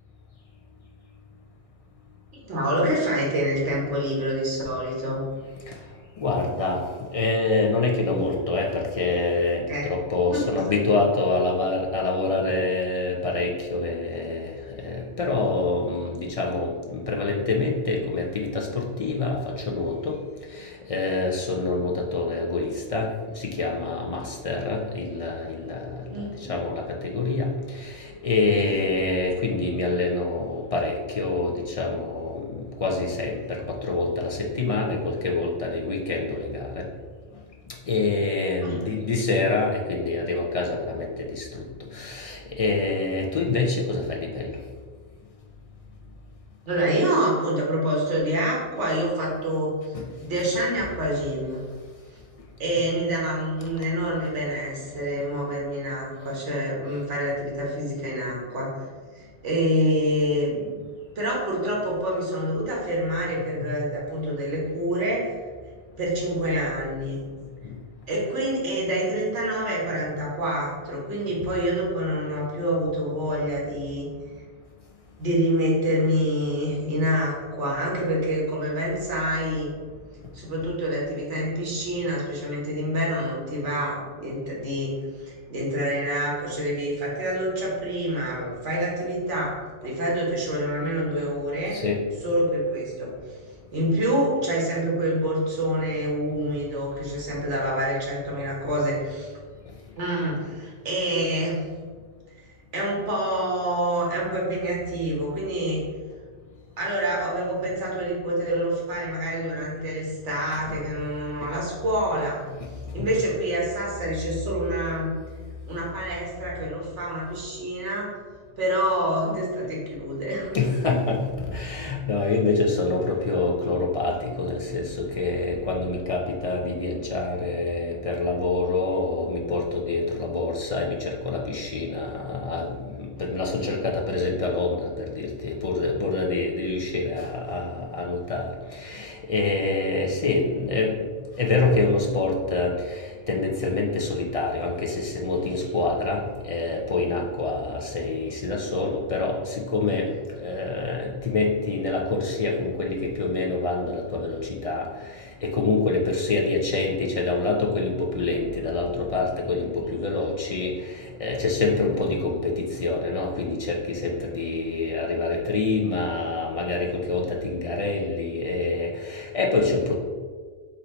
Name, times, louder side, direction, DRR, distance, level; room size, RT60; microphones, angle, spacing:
voice 1, 2.3-5.3 9.7-9.8 10.3-10.7 26.1-26.5 28.6-28.8 38.6-38.8 46.6-50.0 50.2-51.6 52.6-58.8 59.1-60.8 61.1-65.3 66.0-67.2 68.1-74.1 75.2-79.7 80.3-91.8 92.2-93.1 93.7-99.3 100.0-101.7 102.7-105.8 106.8-112.4 112.9-115.1 115.7-118.1 118.6-120.5, equal, 80° right, -3 dB, 1.5 m, -27 dB
voice 2, 6.2-6.8 7.1-14.5 14.8-20.2 20.5-23.1 23.3-36.9 37.9-41.7 41.9-44.5 49.9-50.0 63.6-63.8 91.7-92.0 111.4-111.5 113.0-113.1 120.5-141.1 141.4-150.1 150.4-170.0, left 3 dB, 55° left, 0 dB, 0.3 m, -26 dB
4.2 x 2.6 x 4.3 m, 1.5 s
omnidirectional pair, 1.2 m